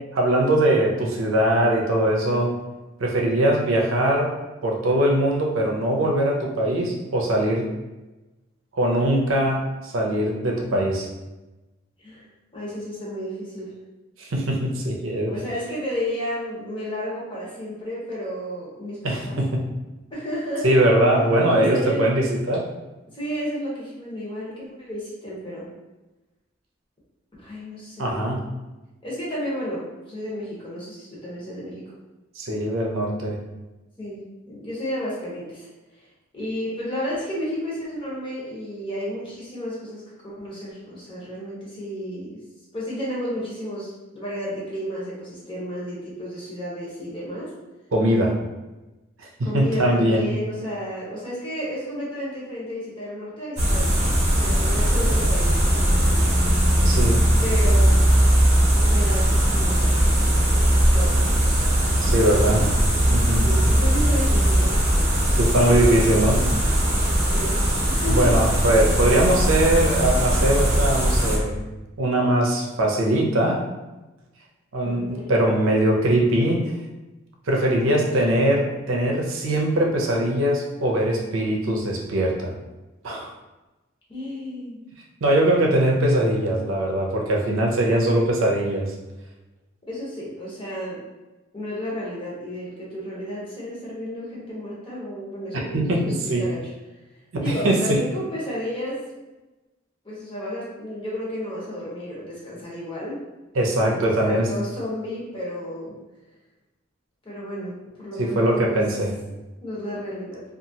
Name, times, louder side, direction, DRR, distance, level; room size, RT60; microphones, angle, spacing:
voice 1, 0.1-2.5 3.0-4.3 4.6-7.7 8.7-11.1 14.2-15.3 19.0-19.6 20.6-22.6 28.0-28.4 32.4-33.4 47.9-48.3 49.5-50.3 56.8-57.3 62.0-62.6 63.1-63.5 65.3-66.4 68.1-71.6 72.0-73.6 74.7-76.6 77.5-82.5 83.0-83.3 85.2-88.9 95.7-96.4 97.3-98.0 103.5-104.5 108.2-109.1, right 1 dB, 80° right, -1 dB, 0.6 m, -21 dB
voice 2, 12.5-13.8 15.2-19.4 20.1-20.8 21.5-22.1 23.1-25.7 27.4-28.2 29.0-31.9 34.0-36.0 36.3-42.4 42.7-47.5 49.4-56.2 57.4-58.0 58.9-60.5 60.9-61.6 62.1-62.7 63.3-64.8 67.3-68.4 74.8-75.3 77.8-78.1 84.1-84.8 87.9-88.1 89.9-91.0 91.5-96.6 97.4-99.2 100.0-103.2 103.8-106.0 107.2-108.8 109.6-110.4, equal, 25° left, -7 dB, 0.9 m, -32 dB
sound 1, 53.6-71.4, right 1 dB, 35° right, 0.8 m, -19 dB
2.8 x 2.4 x 2.7 m, 1.1 s
head